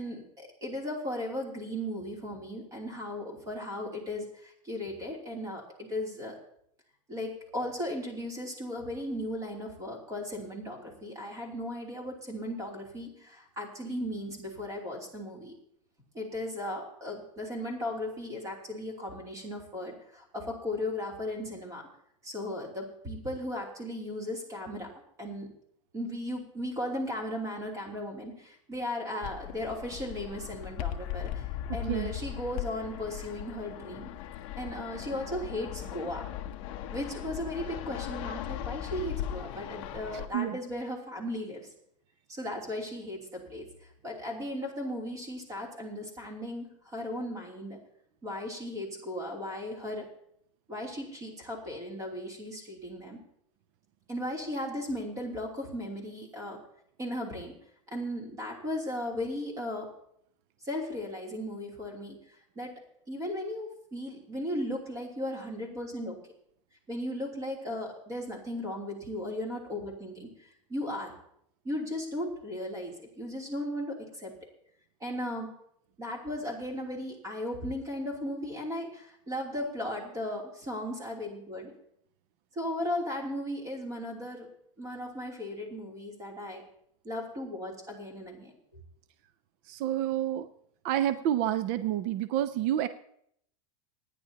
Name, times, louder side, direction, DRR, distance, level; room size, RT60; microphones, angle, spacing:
voice 1, 0.0-6.4 7.1-15.5 16.1-21.9 22.2-24.9 25.2-25.5 25.9-31.5 31.7-34.1 34.6-36.3 36.9-41.7 42.3-43.7 44.0-47.8 48.2-50.1 50.7-53.2 54.1-56.6 57.0-57.5 57.9-59.9 60.6-62.8 63.1-66.2 66.9-71.1 71.6-74.3 75.0-75.5 76.0-81.7 82.5-84.5 84.8-86.6 87.0-88.5, left 1 dB, 20° right, -1 dB, 3.0 m, -36 dB
Fixed-wing aircraft airplane, 29.2-40.2, left 11 dB, 35° left, 0.7 m, -38 dB
voice 2, 89.7-90.5 90.8-92.9, right 11 dB, 35° right, 12 dB, 0.4 m, -29 dB
26.5 x 9.8 x 2.9 m, 0.71 s
supercardioid pair, 175°, 17 cm